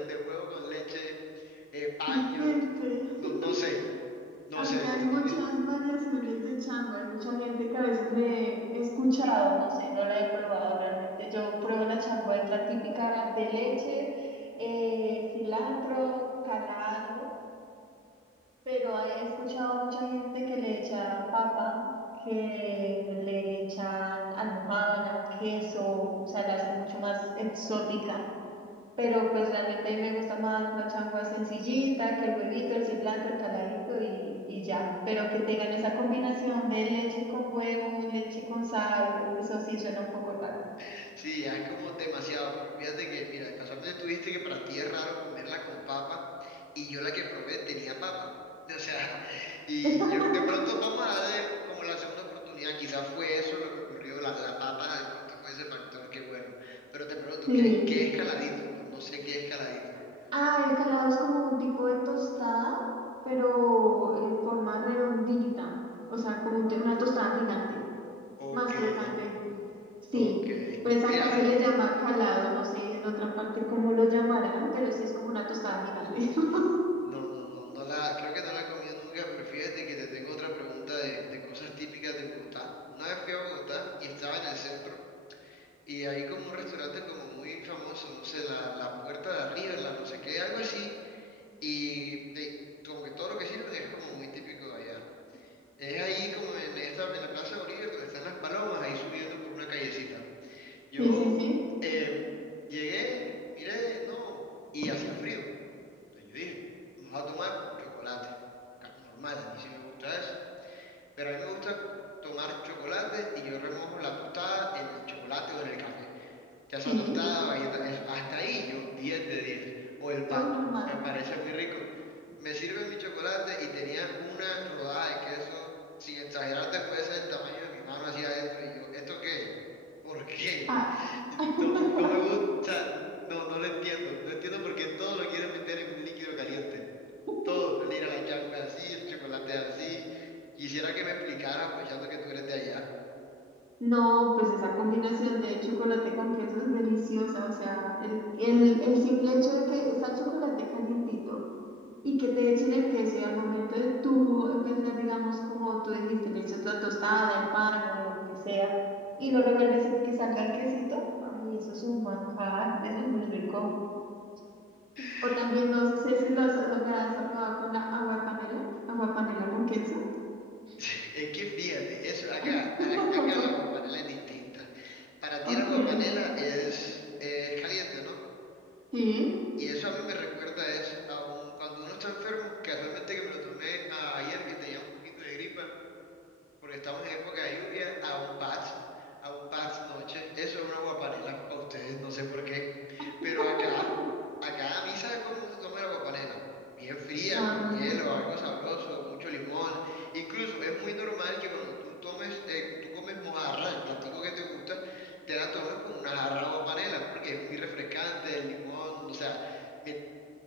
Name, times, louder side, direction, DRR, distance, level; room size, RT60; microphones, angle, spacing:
voice 1, 0.0-2.5 3.2-3.8 4.5-5.4 40.8-48.3 48.7-59.9 68.4-69.1 70.1-70.8 71.1-71.5 77.1-85.0 85.3-92.5 92.8-95.0 95.3-101.3 101.8-102.2 102.7-104.4 104.7-105.4 106.1-106.6 107.0-108.3 108.8-110.3 110.6-111.8 112.2-116.4 116.7-120.5 120.9-125.7 126.0-129.5 130.0-136.8 137.5-142.8 165.0-165.5 170.8-178.2 179.6-185.7 186.6-193.9 194.4-196.4 196.8-202.7 202.9-209.9, left 2 dB, 55° left, 1 dB, 0.7 m, -36 dB
voice 2, 2.1-3.5 4.6-17.3 18.7-21.9 22.2-28.2 29.0-40.6 49.8-50.6 57.5-57.9 60.3-62.8 63.2-65.8 66.1-67.8 68.5-69.3 70.1-70.4 70.8-76.8 101.0-101.6 116.9-117.2 120.3-121.0 130.7-130.9 131.4-132.1 137.3-137.4 143.8-151.4 152.0-158.8 159.2-163.7 165.2-170.0 170.7-170.8 172.4-173.4 175.4-176.0 178.9-179.3 193.4-193.9 197.3-198.0, equal, 30° right, -1 dB, 0.8 m, -29 dB
6.5 x 3.9 x 5.3 m, 2.6 s
head